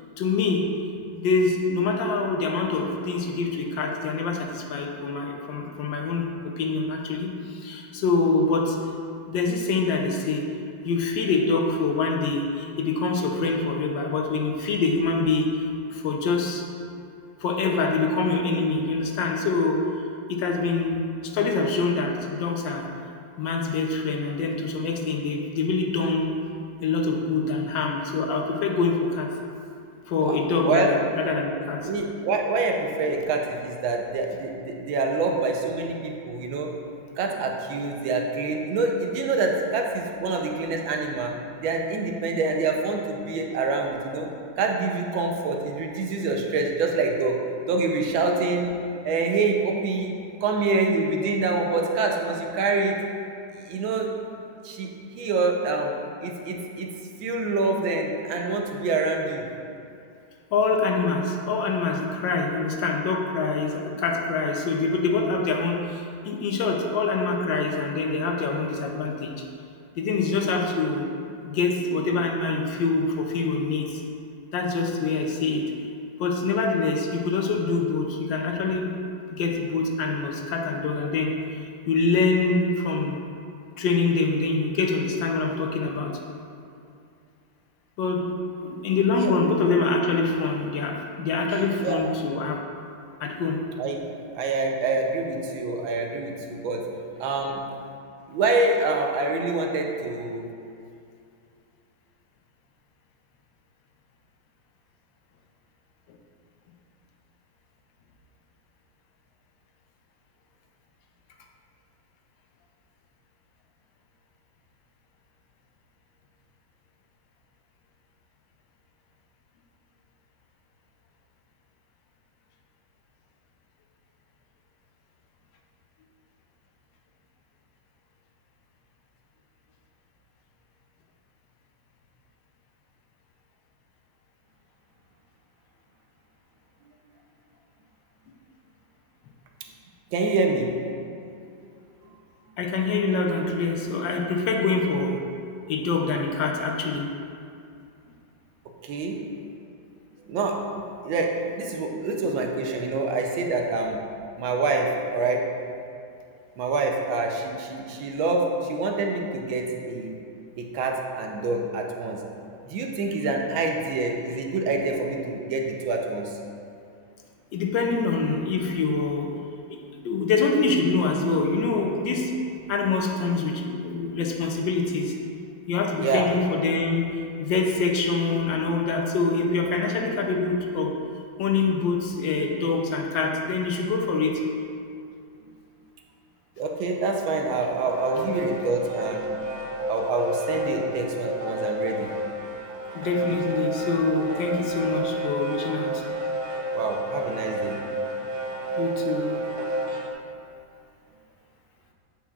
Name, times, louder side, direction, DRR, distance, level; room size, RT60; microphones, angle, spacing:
voice 1, 0.2-0.6 1.2-8.8 9.3-10.4 10.8-15.6 15.9-16.6 17.4-19.8 20.3-22.9 23.4-26.3 26.8-29.3 30.1-31.8 60.5-69.3 70.0-71.0 71.4-74.0 74.5-75.7 76.2-78.9 79.3-83.2 83.8-86.1 88.0-88.3 88.5-92.6 93.2-93.6 142.6-145.2 145.7-147.1 167.5-169.3 169.7-169.8 170.0-172.3 172.7-175.2 175.7-180.9 181.4-184.4 192.9-196.0 198.8-199.4, left 4 dB, 75° left, 2 dB, 1.3 m, -25 dB
voice 2, 31.8-36.7 37.2-41.3 41.6-44.3 44.6-47.4 47.7-48.7 49.0-50.1 50.4-52.9 53.7-54.1 54.6-55.9 56.2-56.9 57.2-59.4 89.2-89.3 91.4-92.1 93.8-94.0 94.3-96.8 97.2-97.6 98.3-100.5 140.1-140.7 148.8-149.2 150.3-154.0 154.3-155.4 156.6-160.1 160.6-162.2 162.7-166.3 176.0-176.3 186.6-189.4 189.9-192.1 196.7-197.8, right 3 dB, 85° right, 2 dB, 1.5 m, -26 dB
sound 1, 187.5-200.1, right 1 dB, 65° right, 1.2 m, -31 dB
8.1 x 5.8 x 2.4 m, 2.5 s
omnidirectional pair, 2.1 m